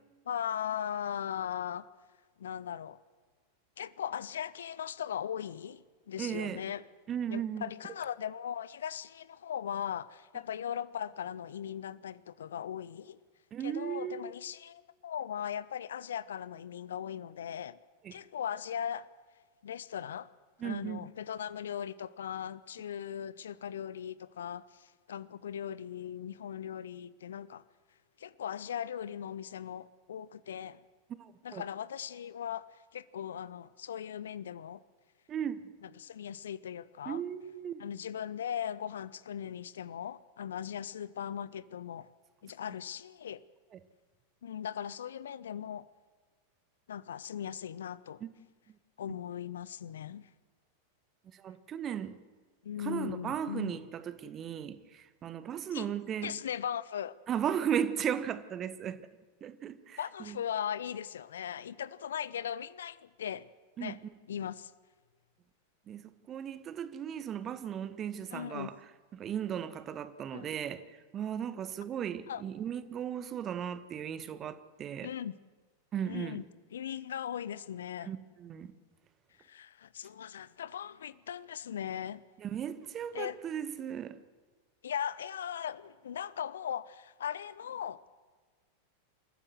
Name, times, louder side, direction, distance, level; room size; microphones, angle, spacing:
voice 1, 0.3-1.9 2.4-3.0 3.8-6.8 7.3-13.2 13.6-17.8 18.1-19.1 19.6-20.3 20.6-27.6 28.2-30.8 31.4-32.7 32.9-34.8 36.0-37.2 37.8-42.1 42.4-43.4 44.4-45.9 46.9-48.2 49.0-50.3 52.6-53.8 55.7-55.9 56.2-57.1 60.0-63.5 63.8-64.0 64.3-64.7 68.3-68.7 70.3-70.5 72.3-72.4 75.0-75.3 76.1-76.4 76.7-78.1 79.4-82.2 83.1-83.4 84.8-88.0, left 9 dB, 65° left, 0.6 m, -38 dB
voice 2, 6.2-6.6 7.1-7.7 13.5-14.3 18.0-18.2 20.6-21.1 31.2-31.6 35.3-35.6 37.0-37.8 43.7-43.8 48.2-48.3 48.7-48.8 49.1-49.2 51.3-52.2 52.8-56.4 57.3-59.0 59.4-60.4 63.8-64.0 65.9-68.8 69.1-75.1 75.9-76.4 78.1-78.7 82.4-84.2, right 9 dB, 30° right, 1.3 m, -36 dB
28.0 x 14.5 x 7.7 m
figure-of-eight pair, 90°, 0 cm